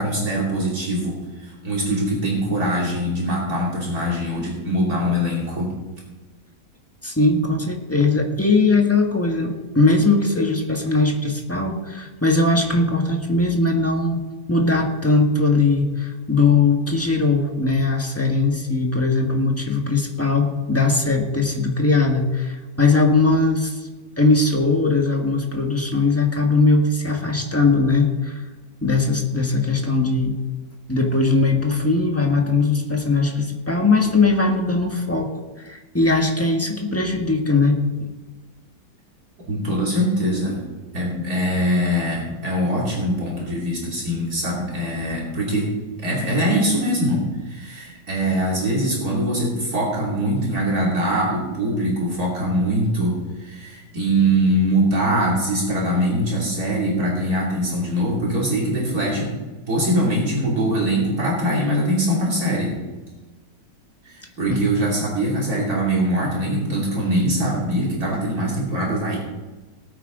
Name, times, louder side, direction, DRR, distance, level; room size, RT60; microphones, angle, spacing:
voice 1, 0.0-5.7 39.5-40.6 40.9-45.7 46.0-59.3 59.7-62.7 64.0-69.2, right 1 dB, 60° right, -4 dB, 3.2 m, -22 dB
voice 2, 7.0-14.2 14.5-23.8 24.2-28.4 28.8-30.4 30.9-35.3 35.6-38.1 64.5-64.6, left 3 dB, 10° left, 2 dB, 1.3 m, -20 dB
19.5 x 8.8 x 3.8 m, 1.2 s
omnidirectional pair, 1.8 m